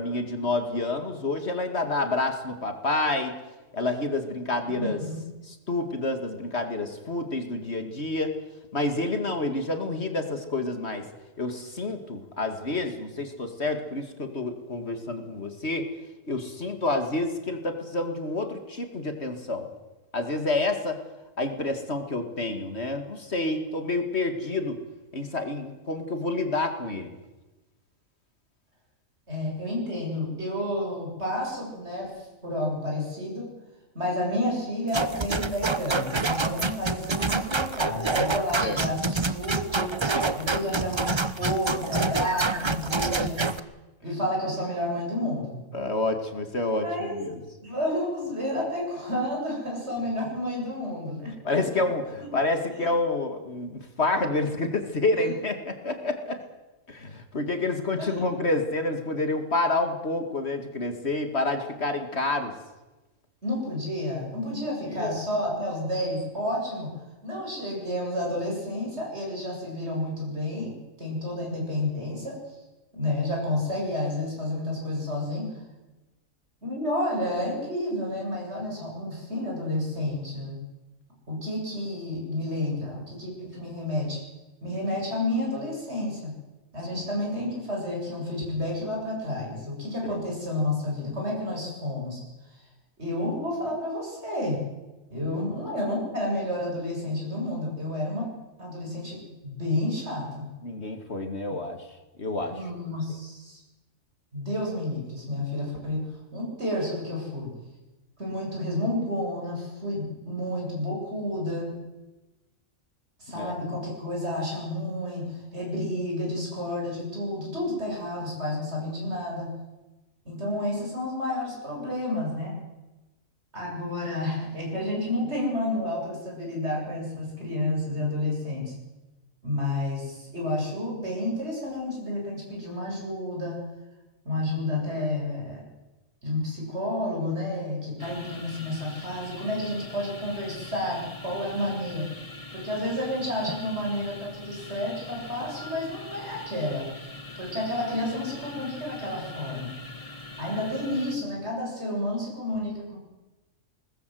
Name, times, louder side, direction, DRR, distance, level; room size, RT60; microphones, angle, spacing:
voice 1, 0.0-3.4 3.7-5.0 5.5-8.4 8.7-11.1 11.4-15.9 16.2-19.7 20.1-21.0 21.4-24.8 25.1-27.1 38.6-38.8 40.1-40.3 45.7-47.4 51.4-56.4 56.9-62.5 64.9-65.2 86.9-87.0 90.0-90.2 100.6-101.8 102.2-102.5 113.3-113.6, left 2 dB, 55° left, 6 dB, 2.3 m, -28 dB
voice 2, 4.6-5.2 29.3-32.1 32.4-33.5 33.9-40.0 40.3-43.5 44.0-45.6 46.8-47.2 47.6-51.4 52.2-52.3 52.7-52.9 58.0-58.2 63.4-67.0 67.2-72.4 72.9-75.6 76.6-80.6 81.3-84.2 84.6-86.3 86.7-92.2 93.0-94.6 95.1-98.3 98.6-100.5 101.5-101.6 102.5-103.6 104.3-107.5 108.2-111.8 113.2-119.6 120.2-122.6 123.5-128.7 129.4-133.6 134.2-135.6 136.2-142.1 142.5-149.7 150.4-153.0, left 1 dB, 55° right, -1 dB, 8.3 m, -30 dB
sound 1, 34.9-43.6, right 3 dB, 25° right, 0.8 m, -27 dB
sound 2, 138.0-151.2, left 2 dB, 25° left, 2.1 m, -42 dB
21.5 x 20.0 x 7.8 m, 1.1 s
omnidirectional pair, 1.3 m